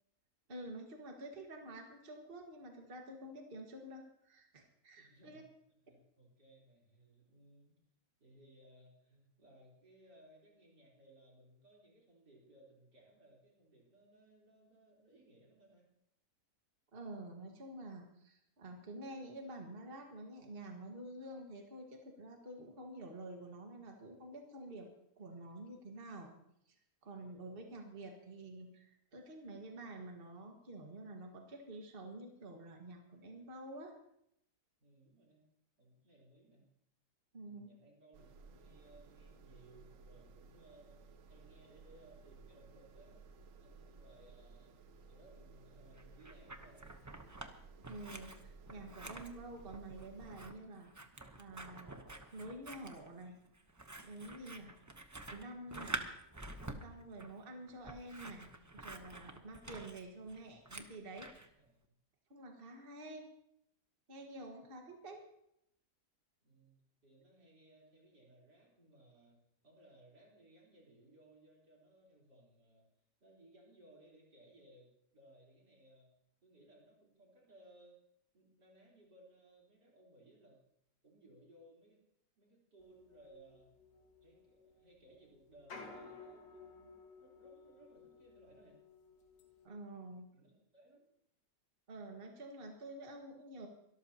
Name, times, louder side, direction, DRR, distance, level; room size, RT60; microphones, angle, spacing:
voice 1, 0.5-5.4 16.9-24.9 25.2-26.3 26.7-26.8 27.0-34.0 37.3-37.7 47.9-51.1 51.4-52.0 52.3-53.4 54.0-54.7 55.3-56.0 56.8-61.3 62.3-63.3 64.1-65.2 89.6-90.3 91.9-93.7, right 1 dB, 35° right, 2 dB, 1.8 m, -49 dB
voice 2, 5.0-5.5 5.8-7.8 8.2-15.8 27.1-27.8 34.8-35.5 35.8-36.7 37.4-43.2 43.6-44.8 45.1-46.9 54.4-54.9 57.1-57.6 61.4-61.9 66.4-69.4 69.6-72.8 73.2-76.1 76.4-78.0 78.3-80.6 81.0-82.0 82.4-83.7 84.2-86.9 87.2-88.8 90.3-91.0, right 1 dB, 80° right, -3 dB, 4.6 m, -63 dB
sound 1, 38.1-50.5, right 4 dB, 55° right, 1.1 m, -58 dB
Scissors, 46.0-47.5 47.8-61.5, right 2 dB, 15° right, 0.6 m, -48 dB
sound 2, 82.8-89.7, left 4 dB, 80° left, 2.3 m, -56 dB
23.5 x 13.0 x 2.9 m, 0.76 s
omnidirectional pair, 1.8 m